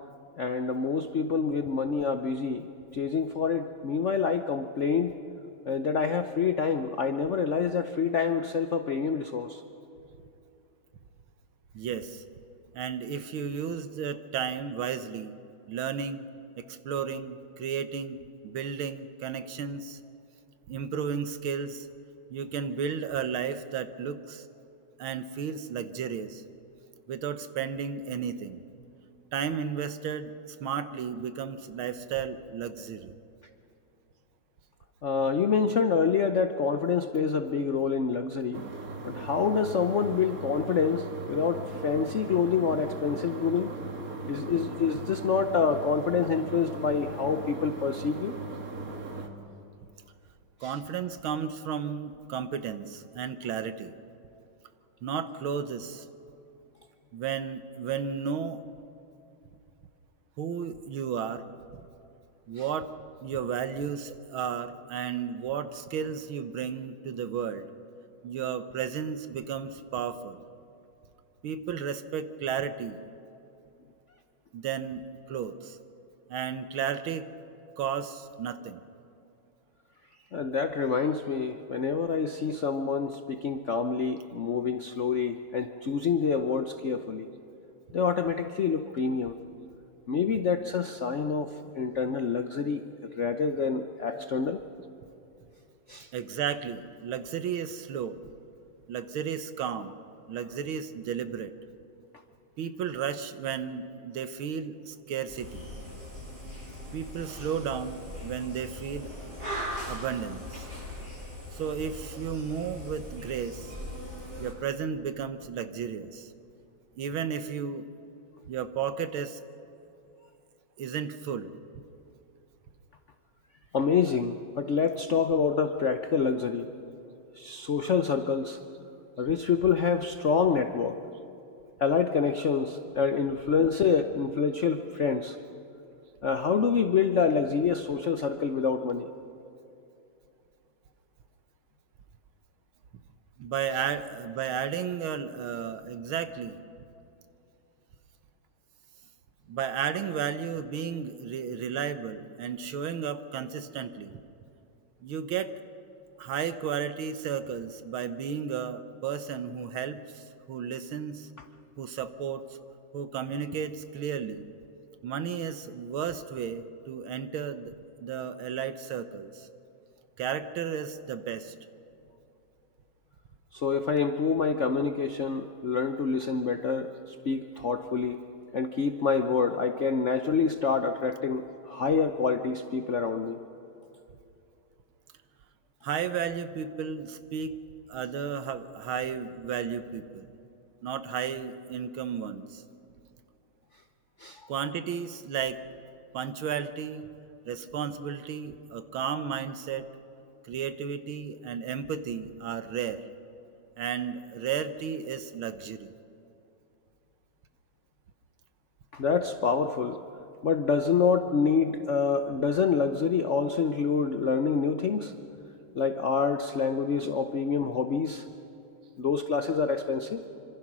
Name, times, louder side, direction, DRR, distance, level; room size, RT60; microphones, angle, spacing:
voice 1, 0.4-2.7 2.9-5.2 5.7-9.6 35.0-38.6 39.0-43.7 44.3-48.3 50.6-50.7 62.6-62.7 80.3-87.3 87.9-89.4 90.1-94.6 95.9-96.1 123.7-126.7 127.3-128.6 129.2-131.0 131.8-135.4 136.2-139.1 173.5-178.2 178.5-183.4 194.2-194.5 208.9-210.0 210.4-215.1 215.7-218.3 219.0-220.2, left 6 dB, 65° left, 8 dB, 0.7 m, -27 dB
voice 2, 11.7-12.2 12.7-15.4 15.7-16.3 16.6-20.0 20.7-21.9 22.3-24.5 25.0-26.4 27.1-28.6 29.3-33.1 50.6-53.9 55.0-56.1 57.1-58.6 60.4-61.5 62.5-62.9 63.2-67.7 68.2-70.4 71.4-73.0 74.5-75.8 76.3-77.3 77.8-78.8 96.1-98.2 98.9-99.9 100.3-101.5 102.6-105.7 106.9-109.1 109.9-110.7 111.5-113.7 114.4-116.3 117.0-117.9 118.5-119.4 120.8-121.5 143.4-146.6 149.5-154.2 155.0-155.5 156.2-161.3 161.8-162.4 162.9-164.4 165.0-167.7 168.0-169.5 170.2-171.6 185.8-187.6 187.9-190.3 190.8-192.6 194.5-195.6 196.1-197.1 197.5-199.9 200.4-203.0 203.8-205.9, right 7 dB, 75° right, 11 dB, 1.8 m, -33 dB
sound 1, 38.5-49.3, right 2 dB, 45° right, 2.1 m, -38 dB
sound 2, 105.3-114.5, equal, 25° right, 8.4 m, -40 dB
26.5 x 25.5 x 6.1 m, 2.8 s
omnidirectional pair, 2.3 m